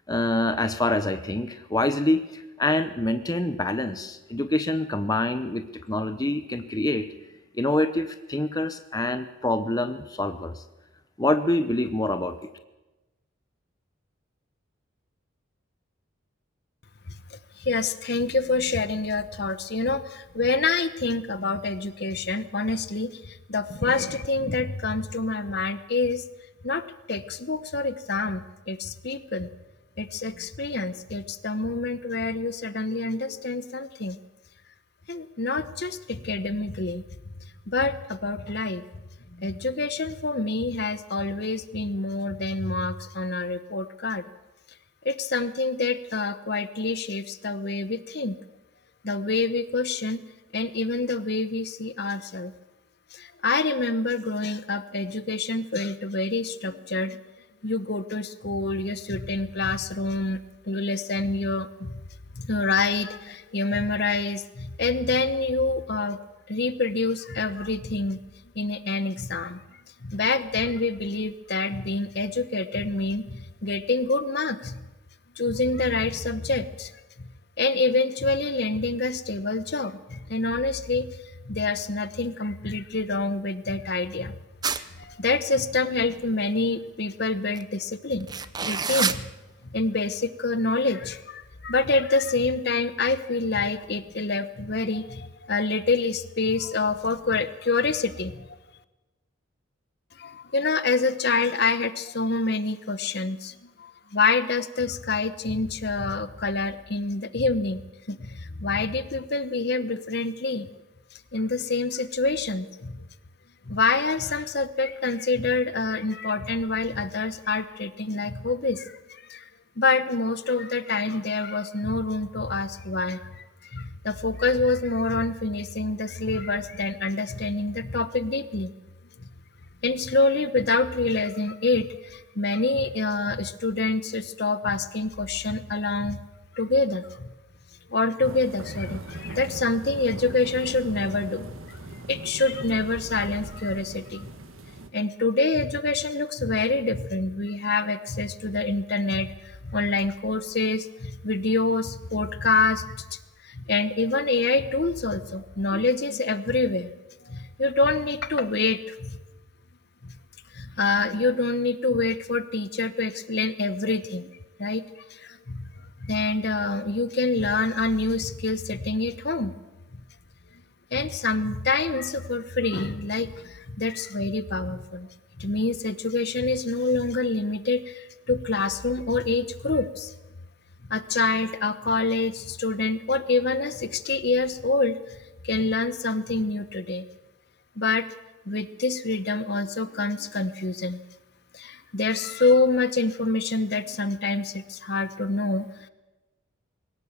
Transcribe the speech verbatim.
uh, as far as I think, wisely and maintain balance. Education combined with technology can create innovative thinkers and problem solvers. What do you believe more about it? Yes, thank you for sharing your thoughts. You know, when I think about education, honestly, the first thing that comes to my mind is not textbooks or exam, it's people, it's experience, it's the moment where you suddenly understand something, and not just academically, but about life. Education for me has always been more than marks on a report card. It's something that uh, quietly shapes the way we think, the way we question, and even the way we see ourselves. I remember growing up, education felt very structured. You go to school, you sit in classroom, you listen, you, you write, you memorize, and then you uh, reproduce everything in an exam. Back then, we believed that being educated meant getting good marks, choosing the right subjects, and eventually landing a stable job. And honestly, there's nothing completely wrong with that idea. That system helped many people build discipline, routine, and basic uh, knowledge. But at the same time, I feel like it left very uh, little space uh, for cur- curiosity. You know, as a child, I had so many questions. Why does the sky change uh, color in the evening? Why do people behave differently in the same situations? Why are some subjects considered uh, important while others are treated like hobbies? But most of the time, there was no room to ask why. The focus was more on finishing the syllabus than understanding the topic deeply. And slowly, without realizing it, many uh, students stop asking questions along together. Altogether, sorry. That's something education should never do. It should never silence curiosity. And today, education looks very different. We have access to the internet, online courses, videos, podcasts, and even A I tools also. Knowledge is everywhere. You don't need to wait uh, you don't need to wait for teacher to explain everything, right? And uh, you can learn a new skill sitting at home, and sometimes for free. Like, that's very powerful. It means education is no longer limited to classroom or age groups. A child, a college student, or even a sixty years old can learn something new today. But with this freedom also comes confusion. There's so much information that sometimes it's hard to know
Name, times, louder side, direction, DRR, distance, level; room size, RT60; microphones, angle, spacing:
voice 1, 0.1-7.1 7.5-10.6 11.2-12.4, left 1 dB, 20° left, 10 dB, 0.8 m, -26 dB
voice 2, 17.3-26.2 26.6-26.8 27.1-29.5 30.0-34.2 35.1-37.0 37.7-38.8 39.3-44.2 45.0-48.4 49.0-50.2 50.5-52.5 53.1-57.2 57.6-60.4 60.7-61.9 62.4-66.2 66.5-68.2 68.6-69.6 70.0-74.8 75.4-76.9 77.6-81.1 81.5-84.3 85.0-88.3 88.6-89.2 89.7-98.4 100.2-107.8 108.1-110.7 111.3-112.9 113.7-119.4 119.8-123.4 123.7-128.7 129.8-136.2 136.5-137.3 137.9-141.8 142.1-144.3 144.9-149.3 149.6-153.2 153.4-156.9 157.3-159.2 160.0-160.1 160.5-164.3 164.6-164.8 165.1-165.6 166.0-169.5 170.9-175.1 175.4-180.1 180.9-185.0 185.4-187.1 187.8-188.1 188.5-191.0 191.5-195.7, left 3 dB, 50° left, 13 dB, 1.0 m, -26 dB
sound 1, 84.6-85.1 87.6-87.7 88.2-89.2, right 6 dB, 20° right, 0.6 m, -27 dB
sound 2, 138.2-144.9, right 2 dB, 80° right, 1.4 m, -40 dB
21.5 x 18.0 x 7.4 m, 1.1 s
head